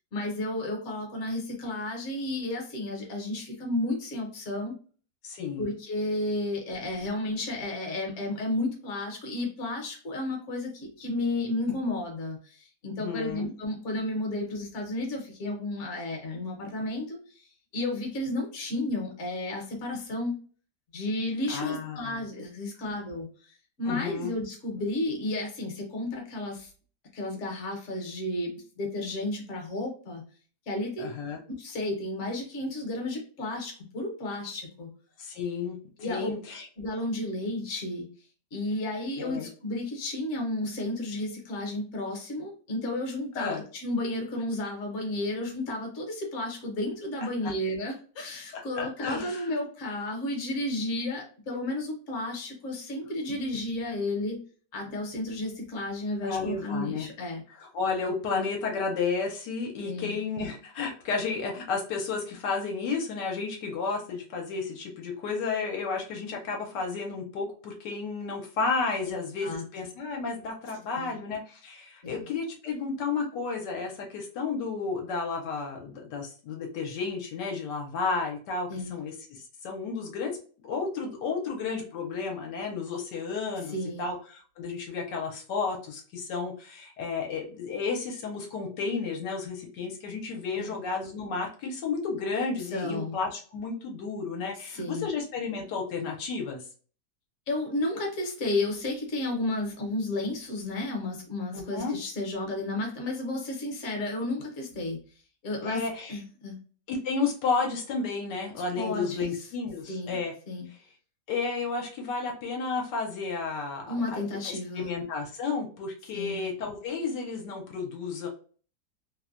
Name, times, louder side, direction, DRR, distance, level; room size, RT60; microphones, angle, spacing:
voice 1, 0.1-4.7 5.6-17.5 17.7-20.3 20.9-23.3 23.8-26.7 27.1-28.5 28.8-30.2 30.7-31.1 31.5-34.9 36.0-36.3 36.8-38.1 38.5-54.4 54.7-57.4 59.8-60.1 69.0-69.6 71.0-71.2 72.0-72.3 78.7-78.9 83.7-84.1 90.5-90.7 92.7-93.2 94.6-95.1 97.5-105.0 105.4-105.8 106.1-106.6 108.7-109.3 109.9-110.2 110.5-110.7 113.9-114.9 116.1-116.4, left 2 dB, 55° left, 1 dB, 1.0 m, -32 dB
voice 2, 5.2-5.7 13.0-13.5 21.5-22.2 22.8-22.9 23.9-24.3 31.0-31.4 35.2-35.8 36.1-36.7 39.2-39.5 43.4-43.6 47.4-47.5 48.5-49.5 56.2-57.1 57.5-96.6 101.5-102.0 105.6-106.2 106.9-110.3 111.3-118.3, left 4 dB, 80° left, 1 dB, 1.2 m, -32 dB
3.0 x 2.1 x 2.4 m, 0.41 s
omnidirectional pair, 1.8 m